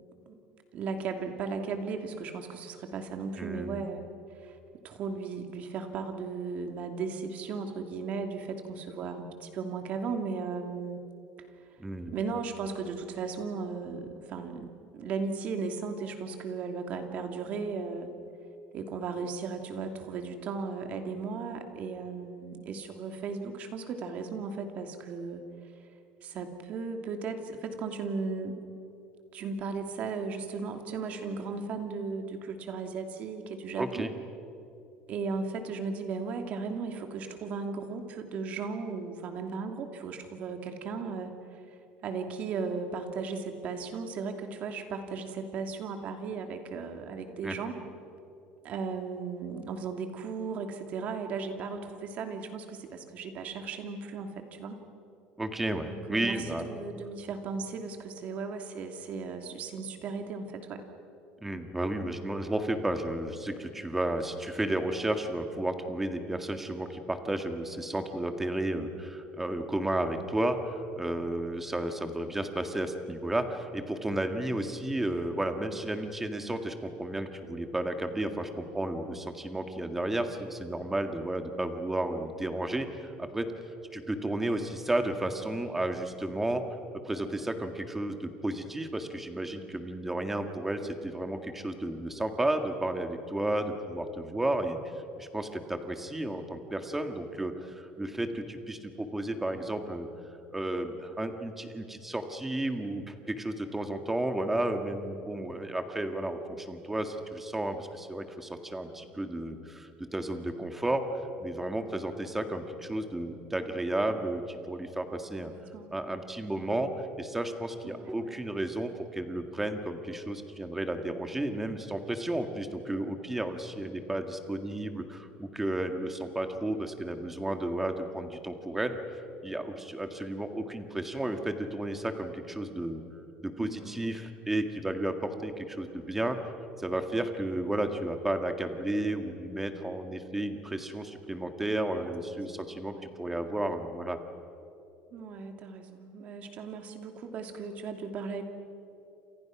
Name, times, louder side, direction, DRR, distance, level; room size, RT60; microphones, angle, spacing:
voice 1, 0.7-4.0 4.4-4.5 4.8-11.0 12.1-18.1 18.7-25.4 26.2-28.6 29.3-34.0 35.1-41.3 42.0-47.7 48.6-54.8 55.8-60.8 115.5-115.9 117.8-118.3 133.6-134.2 141.7-141.9 142.5-142.6 142.9-143.4 145.1-148.4, right 4 dB, 45° right, 5 dB, 2.8 m, -36 dB
voice 2, 3.4-3.8 11.8-12.1 33.8-34.1 47.4-47.6 55.4-56.8 61.4-83.5 83.9-86.6 86.9-94.8 95.2-100.1 100.5-115.5 115.9-129.0 129.4-133.0 133.4-136.5 136.8-144.2, right 1 dB, 10° right, 6 dB, 1.9 m, -33 dB
29.0 x 27.5 x 6.1 m, 2.7 s
cardioid pair, 155°, 3 cm